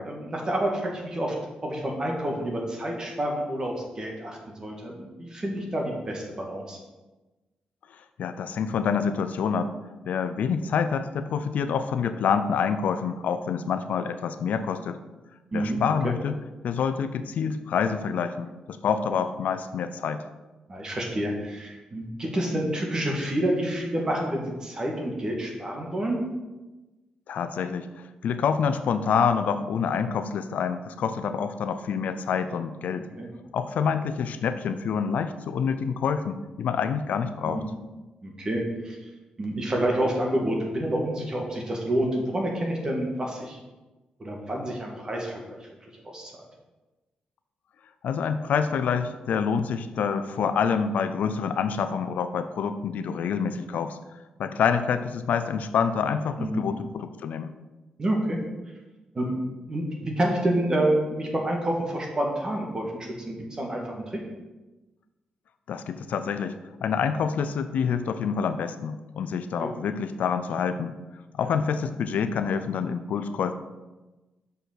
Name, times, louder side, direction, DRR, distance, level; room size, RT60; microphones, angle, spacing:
voice 1, 0.0-1.3 1.6-6.8 15.5-15.8 20.7-26.2 33.2-33.3 37.5-37.6 38.2-39.0 39.4-43.6 44.2-45.6 46.0-46.3 56.4-56.7 58.0-58.4 59.1-59.4 59.7-64.2 69.6-69.7, right 1 dB, 30° right, 0 dB, 1.9 m, -28 dB
voice 2, 7.9-9.7 10.1-15.0 15.5-16.4 16.6-20.2 27.3-33.1 33.5-37.6 48.0-54.0 54.4-57.5 65.7-70.9 71.4-73.5, left 6 dB, 75° left, 10 dB, 0.5 m, -27 dB
6.4 x 5.5 x 6.0 m, 1.1 s
cardioid pair, 120°, 3 cm